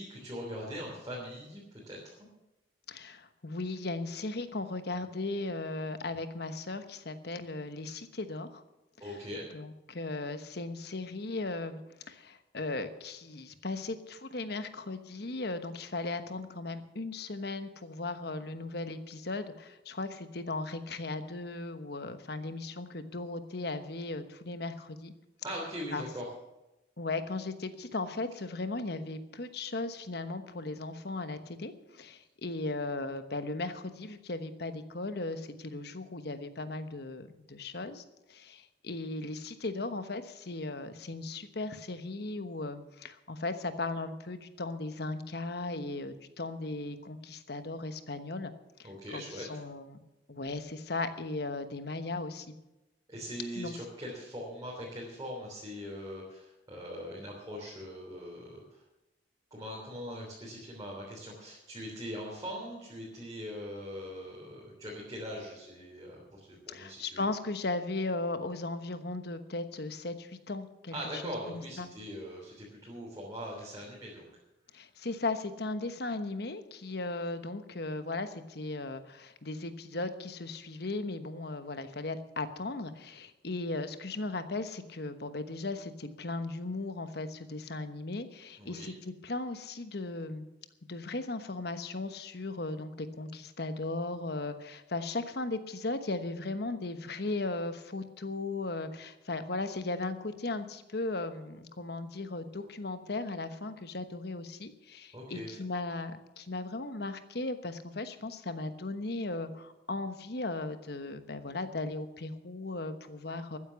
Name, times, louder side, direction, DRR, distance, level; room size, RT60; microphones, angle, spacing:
voice 1, 0.0-2.2 9.0-9.4 25.4-26.2 48.8-49.6 53.1-58.8 59.5-67.2 70.9-74.3 88.6-88.9 105.1-105.6, equal, 20° right, -4 dB, 3.4 m, -41 dB
voice 2, 2.9-8.6 9.5-11.8 12.1-25.1 25.9-26.0 27.0-48.5 48.8-50.0 50.3-52.5 53.5-53.7 66.7-70.9 71.2-71.9 74.7-90.4 90.9-113.6, left 2 dB, 60° left, 10 dB, 1.2 m, -37 dB
14.5 x 9.8 x 7.0 m, 0.97 s
head